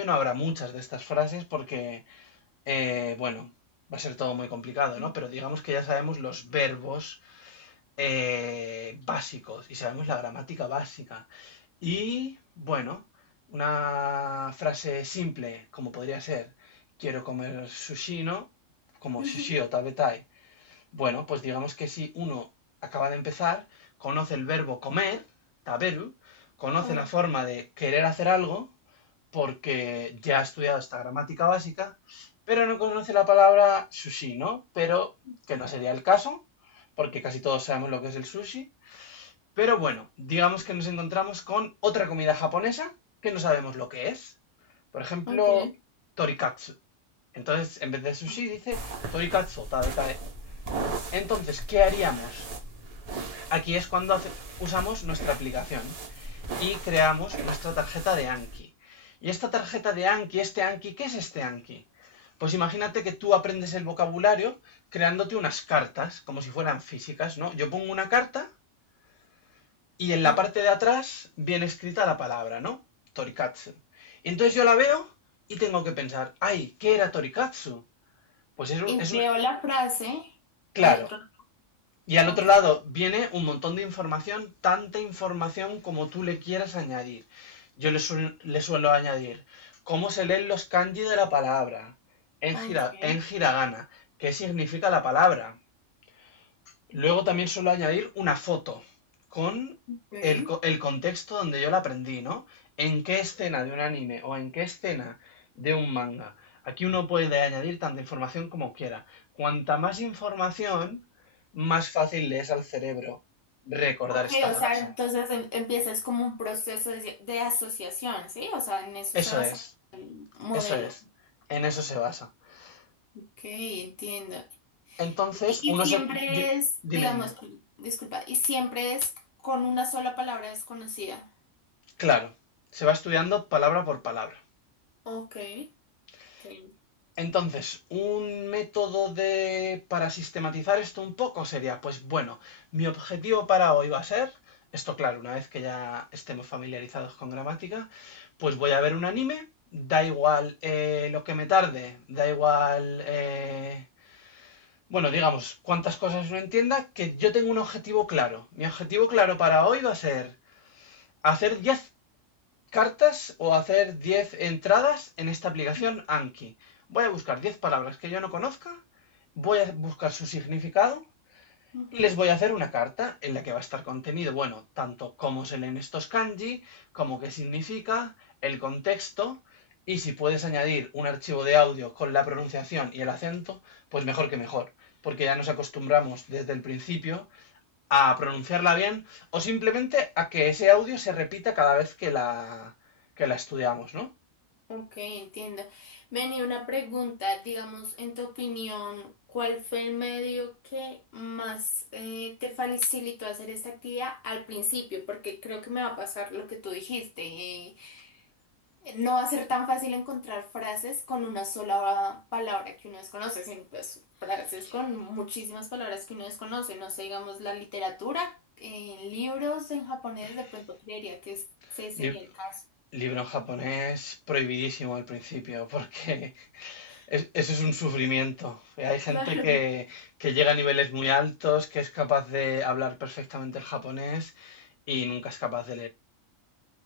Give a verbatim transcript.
no habrá muchas de estas frases porque, eh, bueno, va a ser todo muy complicado, ¿no? Pero digamos que ya sabemos los verbos eh, básicos y sabemos la gramática básica. Y, bueno, una frase simple como podría ser quiero comer sushi, ¿no? Como sushi o tabetai. Bueno, pues digamos que si uno acaba de empezar, conoce el verbo comer, taberu, conoce la forma de querer hacer algo, porque ya ha estudiado esta gramática básica, pero no conoce la palabra sushi, ¿no? Pero que no sería el caso, porque casi todos sabemos lo que es el sushi. Pero bueno, digamos que nos encontramos con otra comida japonesa que no sabemos lo que es. Por ejemplo, okay. torikatsu. Entonces, en vez de sushi dice torikatsu, tabetai. Entonces, ¿qué haríamos? Aquí es cuando hace, usamos nuestra aplicación y creamos nuestra tarjeta de Anki. Y esta tarjeta de Anki, este Anki, ¿qué es este Anki? Pues imagínate que tú aprendes el vocabulario creándote unas cartas, como si fueran físicas, ¿no? Yo pongo una carta y en la parte de atrás viene escrita la palabra, ¿no? Torikatsu. Y entonces yo la veo y tengo que pensar, ay, ¿qué era torikatsu? Pues es un... Y es creo un... la frase... Claro. Y al otro lado viene un montón de información, tanta información como tú le quieras añadir. Yo le, su le suelo añadir cómo se leen los kanji de la palabra en, hira en hiragana, qué significa la palabra. Luego también suelo añadir una foto con okay. el, el contexto donde yo la aprendí, ¿no? En qué escena de un anime o en qué escena de un manga. Aquí uno puede añadir tanta información como quiera. Cuanta más información, más fácil le es al cerebro recordar okay, esta o sea, entonces em empiezas como un proceso de, de asociación, ¿sí? O sea, en eso, eso se es. Eso es. En eso se basa. Ok, entiendo. Entonces, y, y uno siempre se... es, Dime. digamos, disculpa, y siempre es con una sola palabra desconocida. Claro, se va estudiando palabra por palabra. Ok. okay. Entonces, un método de para sistematizar esto un poco sería, pues bueno, mi objetivo para hoy va a ser, esto claro, una vez que ya estemos familiarizados con gramática, pues voy a ver un anime, da igual eh, lo que me tarde, da igual, eh, bueno, digamos, cuántas cosas no entienda, que yo tengo un objetivo claro. Mi objetivo claro para hoy va a ser hacer diez cartas o hacer diez entradas en esta aplicación Anki. Voy a buscar diez palabras que yo no conozca, voy a buscar su significado y les voy a hacer una carta en la que va a estar contenido, bueno, tanto cómo se leen estos kanji, como qué significa, el contexto, y si puedes añadir un archivo de audio con la pronunciación y el acento, pues mejor que mejor, porque ya nos acostumbramos desde el principio a pronunciarla bien o simplemente a que ese audio se repita cada vez que la, que la estudiamos, ¿no? Ok, entiendo. Vení, una pregunta, digamos, en tu opinión, ¿cuál fue el medio que más eh, te facilitó hacer esta actividad al principio? Porque creo que me va a pasar lo que tú dijiste, eh, no va a ser tan fácil encontrar frases con una sola palabra que uno desconoce, sino pues frases con muchísimas palabras que uno desconoce, no sé, digamos, la literatura, en libros en japonés de pronto creería que ese sería el caso. Libro en japonés prohibidísimo al principio, porque es, eso es un sufrimiento. Hay gente que, que llega a niveles muy altos, que es capaz de hablar perfectamente el japonés y nunca es capaz de leer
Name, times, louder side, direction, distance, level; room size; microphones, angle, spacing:
voice 1, 0.0-2.3 2.7-3.5 3.9-7.7 8.0-13.0 13.5-16.5 17.0-18.5 19.0-20.2 20.9-22.5 22.9-23.6 24.0-25.2 25.7-28.6 29.3-35.1 35.5-36.4 37.0-39.3 39.6-42.9 43.2-44.3 44.9-45.7 46.2-46.7 47.3-50.2 51.1-52.5 53.5-61.8 62.4-68.5 70.0-72.8 73.2-73.7 74.0-75.1 75.5-77.8 78.6-79.2 80.7-81.1 82.1-91.9 92.4-95.6 96.9-98.9 99.3-99.8 100.2-105.1 105.6-106.3 106.6-111.0 111.5-113.2 113.7-114.5 119.1-119.7 120.5-120.9 121.5-122.8 125.0-126.0 126.3-126.5 126.8-127.2 132.0-132.3 132.7-134.4 136.2-136.5 137.2-144.3 144.7-149.4 149.7-153.8 154.2-154.6 154.9-160.3 160.8-161.9 162.7-166.5 166.9-168.8 169.4-171.0 171.9-178.1 178.4-179.4 179.9-184.7 185.0-187.3 187.9-192.7 193.2-194.1 220.2-220.3 222.0-222.1 222.9-235.9, left 7 dB, 90° left, 1.0 m, -27 dB
voice 2, 19.2-19.6 26.8-27.1 45.3-45.7 48.3-48.4 70.2-70.4 78.9-80.3 80.8-81.0 82.3-82.4 92.5-93.2 99.9-100.5 114.1-119.5 119.9-120.9 123.1-124.5 124.9-125.1 125.5-129.1 129.4-131.3 135.1-135.7 136.4-136.7 165.8-165.9 171.7-172.1 194.7-208.1 208.8-221.4 221.8-222.5 226.9-227.1 229.1-229.6, left 4 dB, 60° left, 0.7 m, -32 dB
sound 1, 48.7-58.6, right 2 dB, 65° right, 0.4 m, -36 dB
2.3 x 2.0 x 2.9 m
omnidirectional pair, 1.3 m